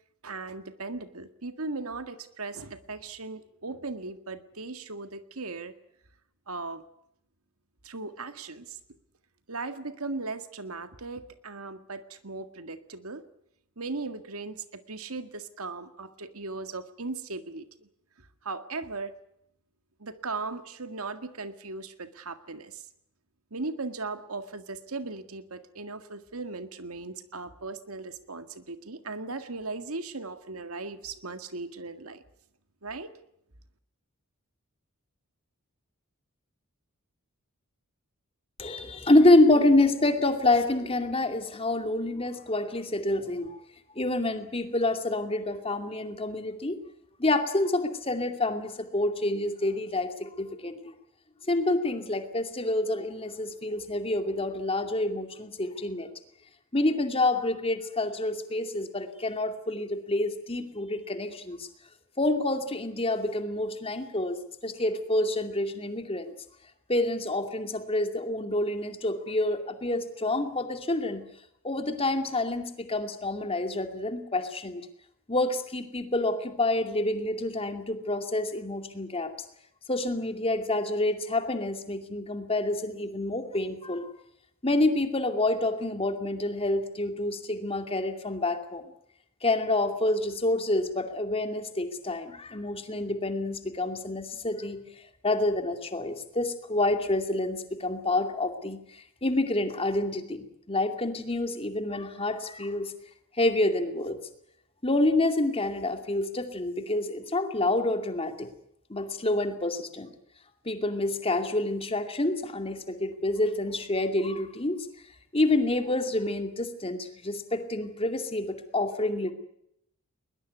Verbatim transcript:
and dependable. People may not express affection openly, but they show the care uh, through actions. Life become less dramatic um, but more predictable. Many immigrants appreciate this calm after years of instability. However, the calm should not be confused with happiness. Mini Punjab offers the stability, but inner fulfillment remains our personal responsibility, and that realization often arrives much later in life, right? Another important aspect of life in Canada is how loneliness quietly settles in. Even when people are surrounded by family and community, the absence of extended family support changes daily life significantly. Simple things like festivals or illnesses feels heavier without a larger emotional safety net. Mini Punjab recreates cultural spaces, but it cannot fully replace deep rooted connections. Phone calls to India become emotional anchors, especially at first generation immigrants. Parents often suppress their own loneliness to appear, appear strong for their children. Over the time, silence becomes normalized rather than questioned. Works keep people occupied, leaving little time to process emotional gaps. Social media exaggerates happiness, making comparison even more painful. Many people avoid talking about mental health due to stigma carried from back home. Canada offers resources, but awareness takes time. Emotional independence becomes a necessity rather than a choice. This quiet resilience becomes part of the immigrant identity. Life continues even when hearts feels heavier than words. Loneliness in Canada feels different because it's not loud or dramatic, but slow and persistent. People miss casual interactions, unexpected visits, and shared daily routines. Even neighbors remain distant, respecting privacy but offering little.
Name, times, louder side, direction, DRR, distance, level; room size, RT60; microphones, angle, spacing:
voice 1, 0.2-5.8 6.5-6.8 7.8-8.8 9.5-13.2 13.8-17.7 18.2-19.2 20.0-22.9 23.5-32.2 32.8-33.1, right 3 dB, 80° right, 10 dB, 1.9 m, -38 dB
voice 2, 38.6-43.6 44.0-46.8 47.2-50.9 51.5-56.1 56.7-61.7 62.2-64.4 64.6-66.3 66.9-71.2 71.6-74.8 75.3-79.3 79.9-84.1 84.6-88.8 89.4-94.8 95.2-102.9 103.4-104.2 104.8-108.5 108.9-110.1 110.7-114.9 115.3-119.3, left 2 dB, 25° left, 7 dB, 2.5 m, -27 dB
21.5 x 21.0 x 9.4 m, 0.76 s
head